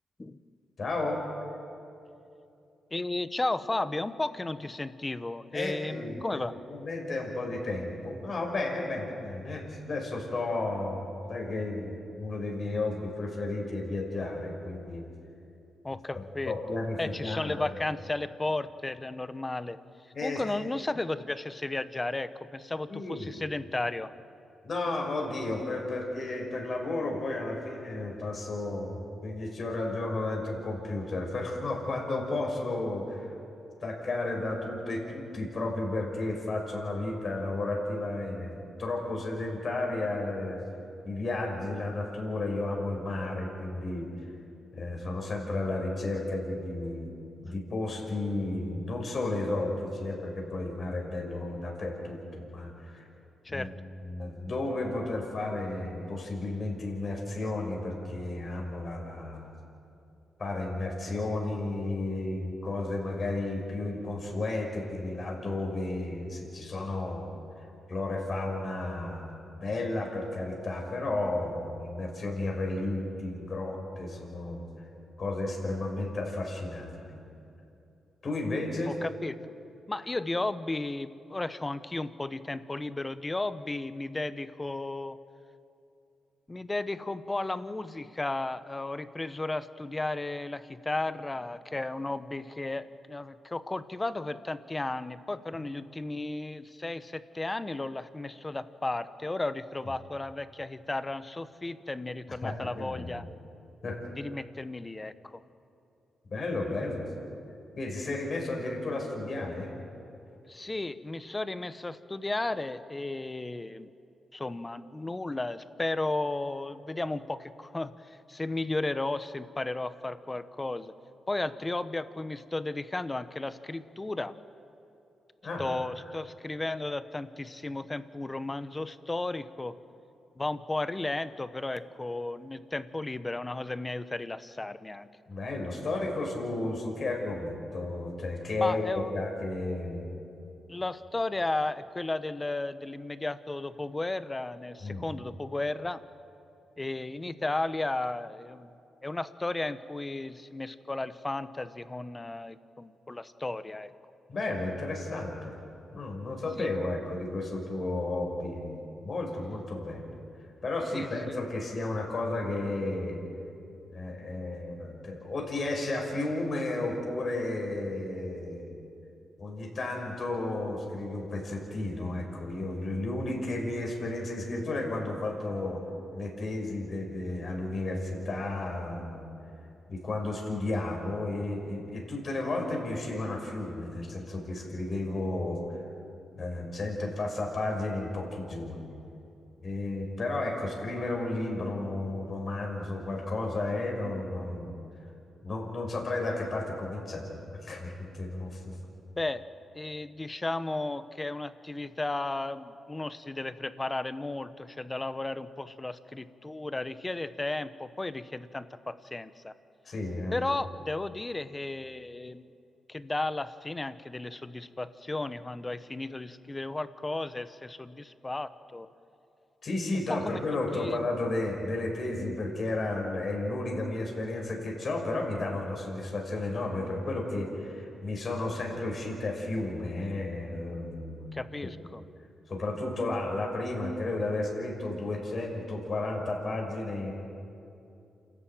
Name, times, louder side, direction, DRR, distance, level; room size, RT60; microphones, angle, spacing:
voice 1, 0.8-1.2 5.5-6.4 6.7-15.1 16.1-17.7 20.1-20.4 22.9-23.3 24.6-33.3 33.8-40.6 41.0-44.1 44.7-47.1 47.4-53.1 53.5-53.7 54.0-59.5 60.4-67.3 67.9-69.3 69.6-74.7 75.2-77.2 78.2-78.9 95.5-95.7 102.3-103.2 103.8-104.0 106.3-107.0 107.8-109.7 125.4-125.7 135.3-140.1 144.8-145.0 154.3-155.5 155.9-158.7 159.0-160.1 160.6-163.2 163.9-168.8 169.4-175.8 176.1-179.3 179.9-185.6 186.4-189.0 189.6-194.7 195.4-198.6 209.8-210.4 219.6-231.4 232.5-237.1, left 2 dB, 50° left, 0 dB, 5.9 m, -33 dB
voice 2, 2.9-6.5 15.8-16.5 17.0-19.8 20.2-24.1 47.4-47.5 53.4-53.7 78.9-79.4 79.9-85.2 86.5-103.2 104.1-105.4 110.5-113.9 114.3-120.9 121.3-124.3 125.6-129.8 130.4-135.1 138.6-139.2 140.7-146.0 146.8-148.7 149.0-153.9 156.6-156.7 160.9-161.4 199.2-199.5 199.7-209.5 210.3-212.5 212.9-218.9 219.9-220.4 220.7-221.1 231.3-232.0, left 2 dB, 25° left, 13 dB, 1.1 m, -34 dB
28.5 x 13.5 x 9.1 m, 2.7 s
cardioid pair, 65°, 0 cm